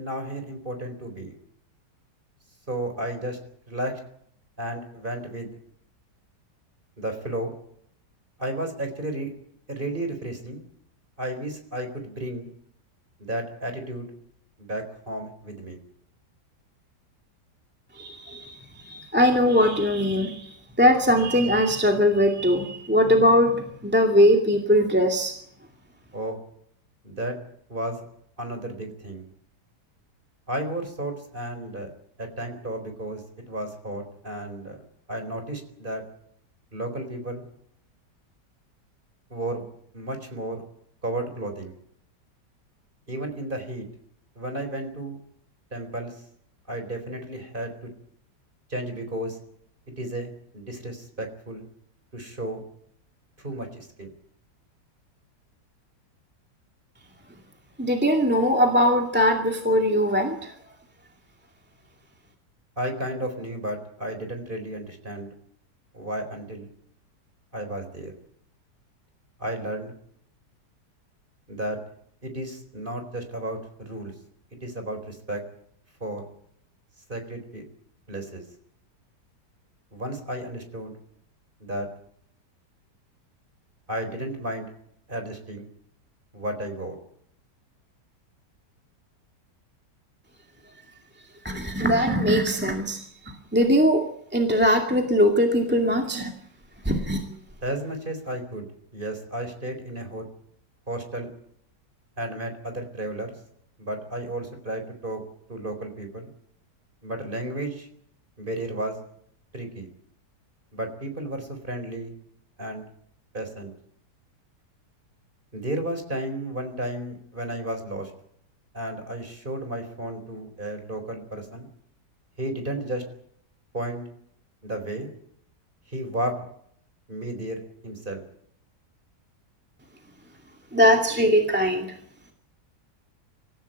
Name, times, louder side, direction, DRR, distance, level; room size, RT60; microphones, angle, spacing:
voice 1, 0.0-1.3 2.7-3.4 3.7-4.0 4.6-5.6 7.0-7.5 8.4-9.3 9.7-10.6 11.2-12.5 13.2-14.1 14.6-15.8 26.1-26.4 27.0-27.4 27.7-28.0 28.4-29.3 30.5-31.9 32.2-34.8 35.1-36.0 36.7-37.4 39.3-39.6 39.9-40.6 41.0-41.8 43.1-43.9 44.4-45.2 45.7-46.1 46.7-47.7 48.7-49.4 50.0-51.6 52.1-52.6 53.4-54.1 62.8-65.3 65.9-66.7 67.5-68.1 69.4-69.9 71.5-71.8 72.2-74.1 74.6-75.4 76.0-76.3 77.1-77.6 78.1-78.4 79.9-80.9 81.6-81.9 83.9-84.7 85.1-85.7 86.3-87.0 97.6-98.7 98.9-100.3 100.9-101.3 102.2-103.3 103.8-105.2 105.5-106.3 107.0-107.9 108.4-109.0 109.5-109.9 110.7-112.1 112.6-112.8 113.3-113.7 115.5-118.1 118.7-121.7 122.4-123.0 123.7-124.0 124.6-125.1 125.9-126.4 127.1-128.2, right 1 dB, 30° right, 6 dB, 4.4 m, -33 dB
voice 2, 18.0-25.3 57.8-60.5 91.4-94.1 94.3-96.3 96.8-97.2 130.7-131.9, equal, 5° right, 2 dB, 2.3 m, -21 dB
25.5 x 15.0 x 9.3 m, 0.70 s
omnidirectional pair, 1.8 m